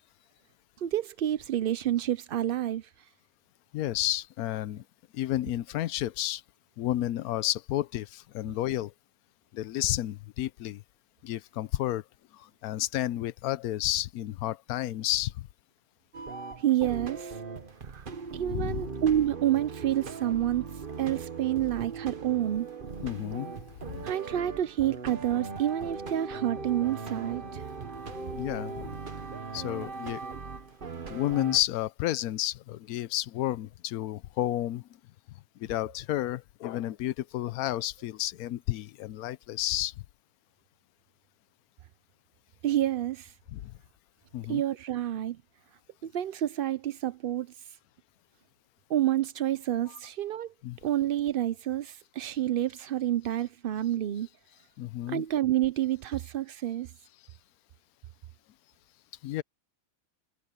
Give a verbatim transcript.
This keeps relationships alive. Yes, and even in friendships, women are supportive and loyal. They listen deeply, give comfort, and stand with others in hard times. Yes, even a woman feels someone else's pain like her own. Mhm. I try to heal others even if they are hurting inside. Yeah, so yeah, women's uh, presence uh, gives warmth to home. Without her, even a beautiful house feels empty and lifeless. Yes, Mhm. you're right. When society supports woman's choices, she not only rises, she lifts her entire family Mhm. and community with her success. Yeah,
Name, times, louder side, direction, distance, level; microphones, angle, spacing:
voice 1, 0.8-2.9 16.6-17.4 17.8-22.7 24.0-27.7 42.6-43.3 44.5-45.4 46.0-47.5 48.9-50.5 50.8-54.3 55.1-56.9, right 12 dB, 60° right, 0.5 m, -29 dB
voice 2, 3.7-4.8 5.1-6.4 6.8-8.9 9.5-10.8 11.2-12.0 12.3-15.3 18.5-18.8 23.0-23.5 28.4-28.9 29.5-30.2 31.1-34.8 35.6-39.9 43.5-43.7 44.3-44.6 50.6-50.8 54.8-55.2 59.2-59.4, left 14 dB, 90° left, 1.1 m, -31 dB
sound 1, 16.1-31.6, right 4 dB, 40° right, 1.3 m, -39 dB
omnidirectional pair, 1.5 m